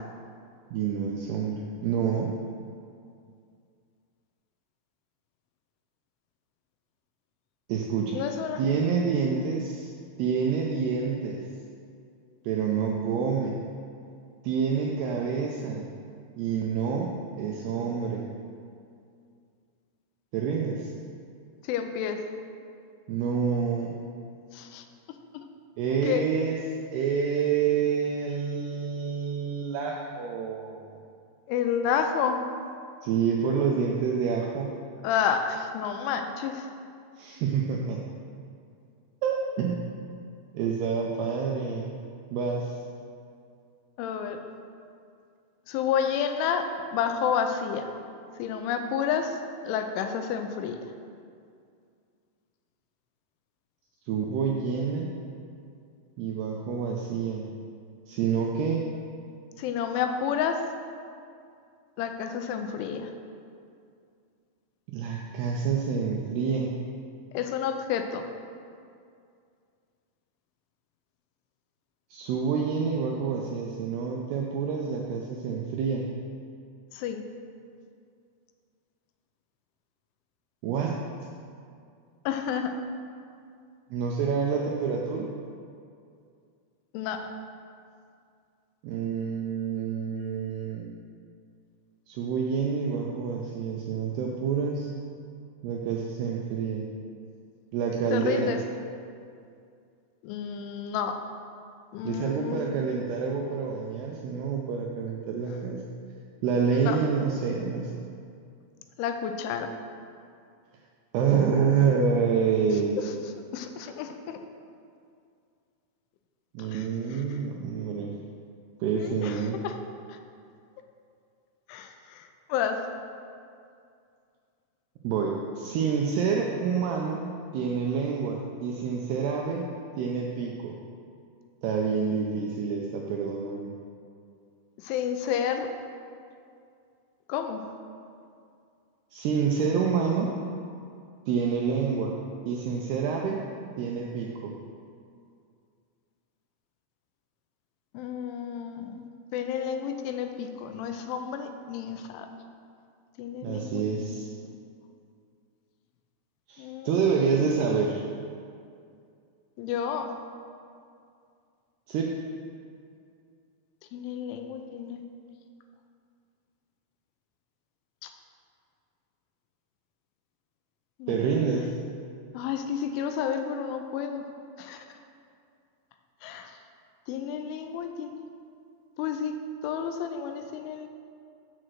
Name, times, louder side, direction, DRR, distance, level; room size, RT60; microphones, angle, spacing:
voice 1, 0.7-2.3 7.7-8.2 8.6-9.9 10.2-11.4 12.4-13.6 14.4-15.9 16.4-18.3 20.3-20.9 23.1-24.0 25.8-26.6 26.9-31.0 33.0-34.7 37.2-38.1 39.2-39.9 40.5-42.0 42.3-42.8 54.1-55.1 56.2-57.5 58.1-58.8 64.9-66.7 72.1-76.1 80.6-81.0 83.9-85.3 88.8-91.0 92.1-94.9 95.6-96.9 97.7-98.6 102.0-105.8 106.4-107.9 111.1-113.1 116.5-118.2 118.8-119.6 125.0-127.2 127.5-129.7 130.0-130.8 131.6-133.7 139.1-140.3 141.3-143.5 143.8-144.5 153.4-154.3 156.5-158.0 161.9-162.2 171.1-171.7, right 6 dB, 85° right, -1 dB, 2.3 m, -28 dB
voice 2, 8.1-8.6 21.6-22.2 24.5-24.8 25.3-25.5 26.0-26.2 31.5-32.4 35.0-36.7 44.0-44.4 45.7-47.9 48.4-49.4 49.6-50.8 59.6-60.6 62.0-63.1 67.3-68.3 76.9-77.2 82.3-82.7 86.9-87.2 98.1-98.6 100.2-101.1 101.9-102.6 106.7-107.0 109.0-109.7 113.0-113.1 113.5-114.4 116.6-117.2 118.9-119.8 120.1-120.2 121.7-122.8 134.8-135.7 137.3-137.6 147.9-152.3 153.2-154.2 156.6-156.9 159.6-160.1 163.9-165.1 168.0-168.1 171.0-171.2 172.3-174.3 174.6-174.9 176.2-176.5 177.1-178.3 179.0-179.4 179.6-180.9, left 8 dB, 90° left, 6 dB, 3.1 m, -30 dB
7.6 x 6.3 x 7.7 m, 2.3 s
omnidirectional pair, 5.5 m